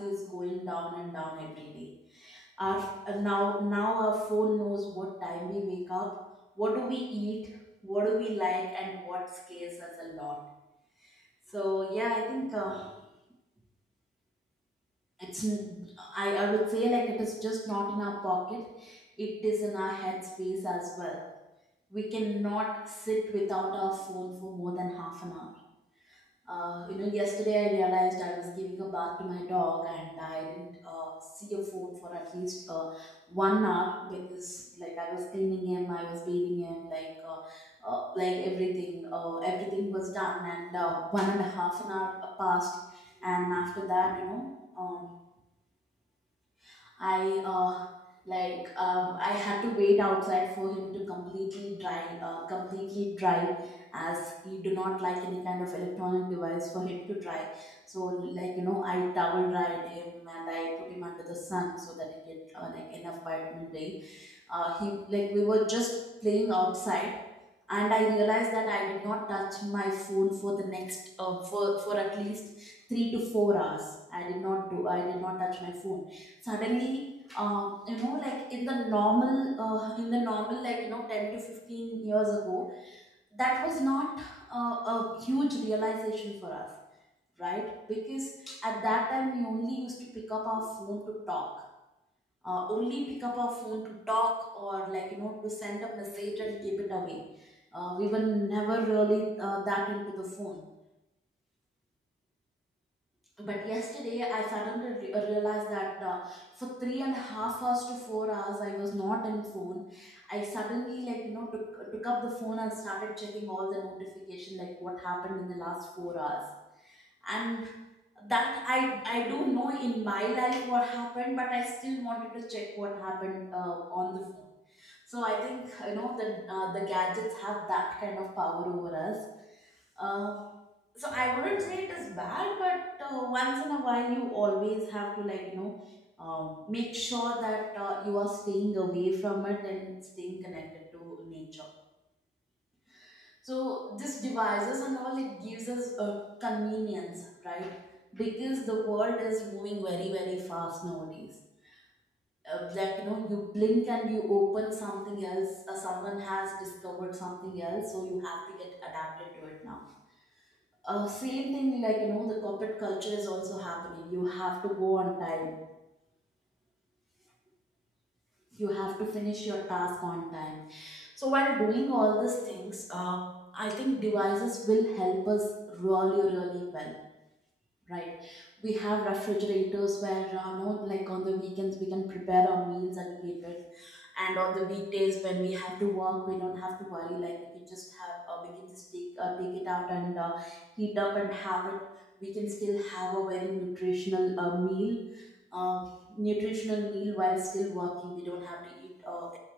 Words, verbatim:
is going down and down every day. Our uh, now now our phone knows what time we wake up, what do we eat, what do we like, and what scares us a lot. So yeah, I think uh, it's n- I, I would say like it is just not in our pocket, it is in our head space as well. We cannot sit without our phone for more than half an hour. Uh, you know, yesterday I realized I was giving a bath to my dog and I didn't uh, see a phone for at least uh, one hour because, like, I was cleaning him, I was bathing him, like, uh, uh, like everything, uh, everything was done, and uh, one and a half an hour passed, and after that, you know, um, I uh, like um, I had to wait outside for him to completely dry, uh, completely dry, as he do not like any kind of electronic device for him to dry. So like you know, I towel dried him and I put him under the sun so that he get uh, like enough vitamin D. Uh, he like we were just playing outside. And I realized that I did not touch my phone for the next uh, for for at least three to four hours. I did not do. I did not touch my phone. Suddenly, um, you know, like in the normal, uh, in the normal, like you know, ten to fifteen years ago, that was not uh, a huge realization for us, right? Because at that time we only used to pick up our phone to talk, uh, only pick up our phone to talk or like you know to send a message and keep it away. Uh, we were never really uh, that into the phone. But yesterday I suddenly re- uh, realized that uh, for three and a half hours to four hours I was not on phone. I suddenly like you know took, took up the phone and started checking all the notification, like what happened in the last four hours. And that i i do know in my life what happened, but I still wanted to check what happened uh, on the phone. So I think you know the uh, the gadgets have that kind of power over us. uh, so I wouldn't say it is bad, but uh, once in a while you always have to like you know um, make sure that uh, you are staying away from it and staying connected to nature. So this devices and all, it gives us a convenience, right? Because the world is moving very very fast nowadays. Uh, like you know, you blink and you open something else. Uh, someone has discovered something else, so you have to get adapted to it now. Uh, same thing like you know, the corporate culture is also happening. You have to go on time, you have to finish your task on time. So while doing all these things, uh, I think devices will help us really really well, right? We have refrigerators where uh, no, like on the weekends we can prepare our meals and keep it, and on the weekdays when we have to work we don't have to worry, like we can just have uh, we can just take uh, take it out and uh, heat up and have it. We can still have a very nutritional uh, meal, uh, nutritional meal while still working. We don't have to eat uh,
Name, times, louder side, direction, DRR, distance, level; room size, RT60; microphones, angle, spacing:
voice 1, 0.0-6.2 6.6-10.4 11.5-12.9 15.2-21.3 21.9-25.5 26.1-26.2 26.5-45.1 46.6-47.9 48.2-67.2 67.7-83.0 83.3-86.8 87.4-91.6 92.4-97.2 97.7-100.6 103.4-116.5 116.8-117.8 118.2-124.4 124.8-129.2 130.0-130.5 130.9-135.8 136.2-141.7 142.9-147.8 148.1-151.3 151.6-151.8 152.4-159.9 160.8-165.6 168.5-177.0 177.9-191.8 192.2-199.4, equal, ahead, -2 dB, 1.6 m, -32 dB
7.1 x 5.0 x 7.1 m, 0.95 s
wide cardioid pair, 150°, 20 cm